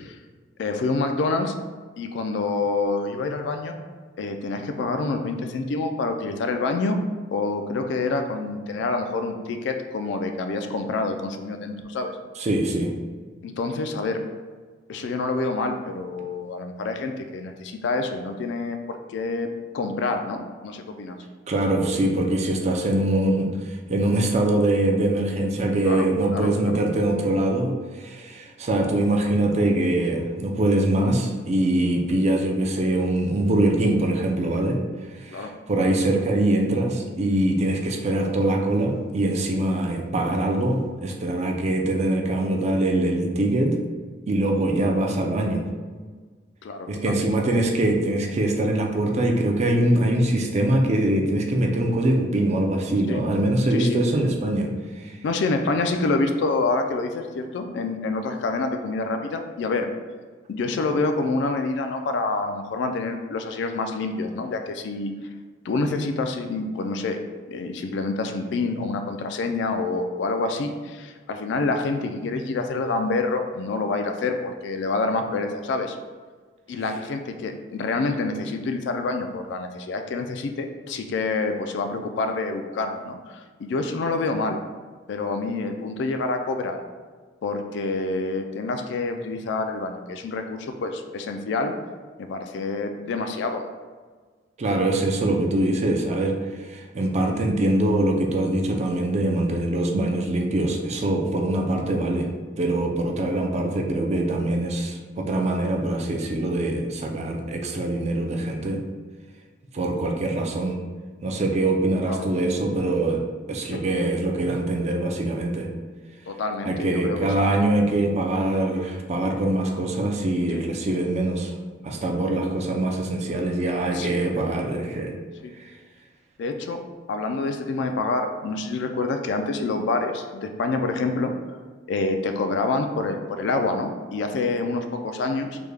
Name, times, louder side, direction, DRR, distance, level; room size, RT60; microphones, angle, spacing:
voice 1, 0.6-1.5 2.0-3.8 4.2-7.0 7.3-12.2 13.4-14.2 14.9-19.5 19.7-21.2 25.8-26.8 35.3-35.5 46.6-47.3 53.1-53.2 53.7-54.0 55.2-59.9 60.5-65.1 65.6-67.2 67.5-76.0 76.7-84.6 85.1-86.8 87.4-91.7 92.2-93.7 112.1-112.3 113.7-113.9 116.3-117.2 120.5-120.6 123.9-124.2 125.4-125.5 126.4-126.8 127.1-131.3 131.9-135.6, left 3 dB, 65° left, 6 dB, 0.3 m, -27 dB
voice 2, 12.4-12.9 21.5-34.8 35.2-43.8 44.3-45.6 46.9-54.7 55.0-55.2 94.6-102.3 102.6-108.8 109.7-110.8 111.2-115.7 116.7-121.5 121.8-125.1 125.6-125.7, right 1 dB, 35° right, 2 dB, 0.4 m, -23 dB
3.4 x 2.2 x 3.2 m, 1.5 s
head